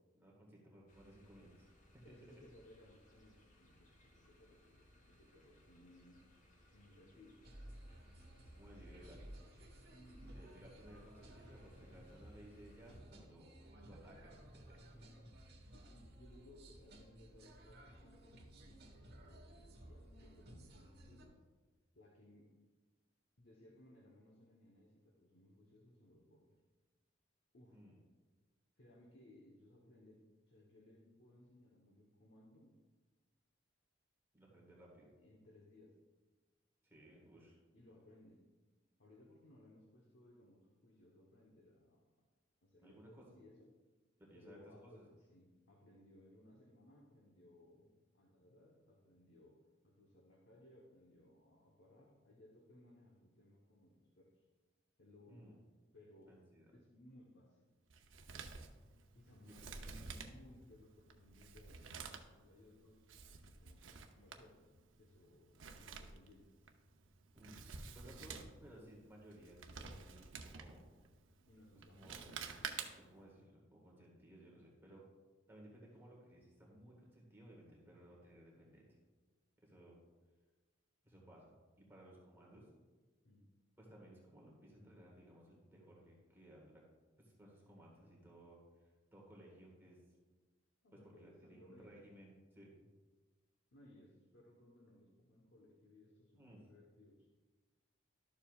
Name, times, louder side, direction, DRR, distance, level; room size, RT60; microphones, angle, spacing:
voice 1, 0.1-2.1 8.4-9.2 9.6-9.7 10.2-13.5 13.8-14.8 15.4-15.7 27.7-27.9 34.3-35.1 36.8-37.6 42.8-43.4 44.2-45.1 55.3-55.6 56.3-56.7 59.4-60.2 67.3-67.6 67.9-70.9 71.9-75.0 75.5-79.0 79.6-79.9 81.0-82.7 83.8-86.8 87.2-90.0 90.9-92.9 96.3-96.6, right 1 dB, 10° right, -3 dB, 1.6 m, -60 dB
sound 1, 0.9-13.0, left 1 dB, 40° left, 1.1 m, -67 dB
voice 2, 2.0-6.2 6.7-7.4 8.7-8.9 9.9-10.4 14.7-15.1 15.7-21.4 21.9-22.5 23.4-26.6 27.5-27.8 28.8-32.8 35.2-36.0 37.7-38.4 39.0-42.3 42.6-43.7 44.3-49.6 49.8-54.4 55.0-55.5 55.9-56.4 56.7-57.7 58.0-58.3 59.1-62.0 62.3-63.1 63.4-63.9 64.1-66.7 68.1-68.6 69.9-70.1 71.4-72.6 75.9-76.0 83.2-83.5 90.8-92.1 93.7-97.3, left 1 dB, 70° left, -2 dB, 1.1 m, -63 dB
sound 2, 7.4-21.3, right 1 dB, 55° right, 1.4 m, -57 dB
Male speech man speaking, 57.9-73.2, right 5 dB, 85° right, 0.7 m, -51 dB
12.0 x 7.1 x 2.4 m, 1.3 s
head